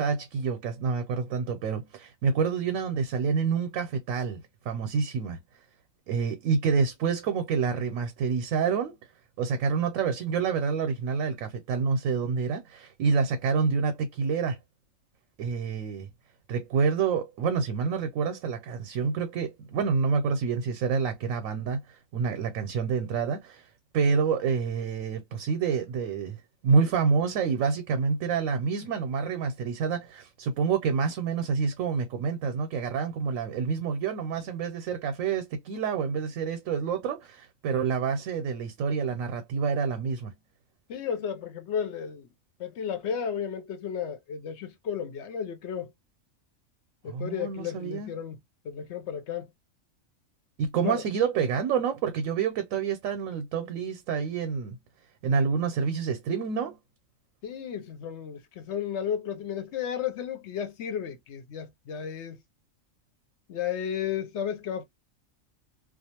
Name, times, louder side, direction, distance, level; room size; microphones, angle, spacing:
voice 1, 0.0-5.4 6.1-8.9 9.4-14.6 15.4-16.1 16.5-40.3 47.1-48.1 50.6-54.8 55.2-56.8, right 5 dB, 85° right, 1.0 m, -28 dB
voice 2, 40.9-42.3 42.6-45.9 47.0-48.4 48.6-49.5 50.8-51.0 57.4-62.4 63.5-64.8, left 8 dB, 65° left, 0.9 m, -33 dB
2.3 x 2.3 x 2.8 m
omnidirectional pair, 1.4 m